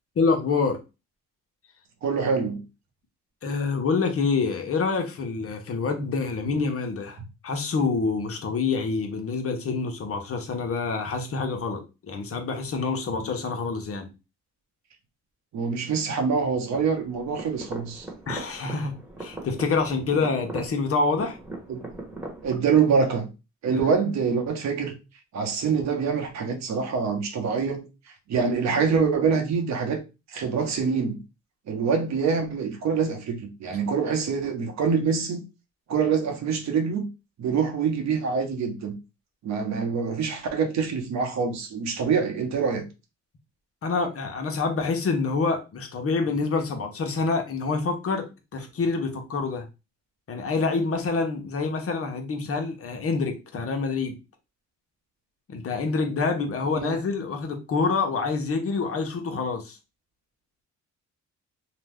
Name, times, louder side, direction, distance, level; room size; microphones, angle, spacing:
voice 1, 0.2-0.8 3.4-7.2 7.4-14.1 18.3-18.9 19.2-21.4 43.8-49.7 50.3-54.2 55.5-59.8, left 4 dB, 50° left, 0.9 m, -27 dB
voice 2, 2.0-2.6 15.5-18.1 21.7-21.8 22.4-23.3 23.6-24.9 25.3-27.8 28.3-30.0 30.3-31.2 31.7-35.4 35.9-37.1 37.4-38.9 39.4-42.8 56.8-57.0, right 5 dB, 65° right, 0.9 m, -25 dB
sound 1, 16.7-22.6, right 2 dB, 5° right, 1.2 m, -40 dB
2.8 x 2.2 x 3.4 m
cardioid pair, 90°, 30 cm